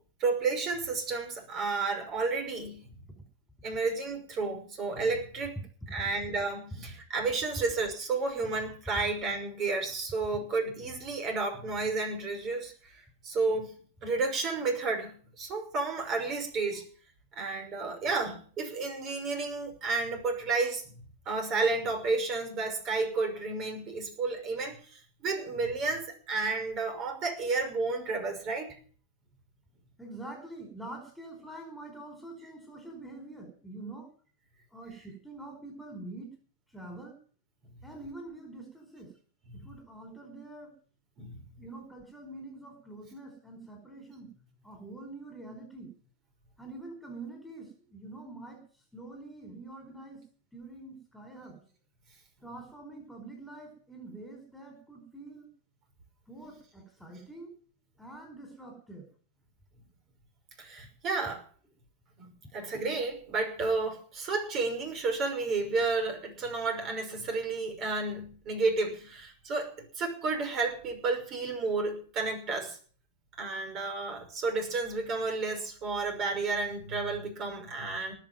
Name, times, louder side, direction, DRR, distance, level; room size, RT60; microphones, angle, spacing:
voice 1, 0.2-2.8 3.6-5.6 5.9-13.7 14.0-16.8 17.3-20.8 21.3-28.8 41.2-41.4 60.6-61.4 62.2-72.8 73.4-78.1, right 3 dB, 35° right, 4 dB, 5.9 m, -31 dB
voice 2, 30.0-34.1 34.7-36.3 36.7-37.2 37.8-39.1 39.5-40.7 41.6-44.3 44.6-45.9 46.6-48.6 48.9-50.2 50.5-51.6 52.4-55.5 56.3-57.6 58.0-59.1, right 2 dB, 5° left, 3 dB, 4.6 m, -45 dB
19.5 x 6.7 x 9.2 m, 0.42 s
hypercardioid pair, 105°, 0 cm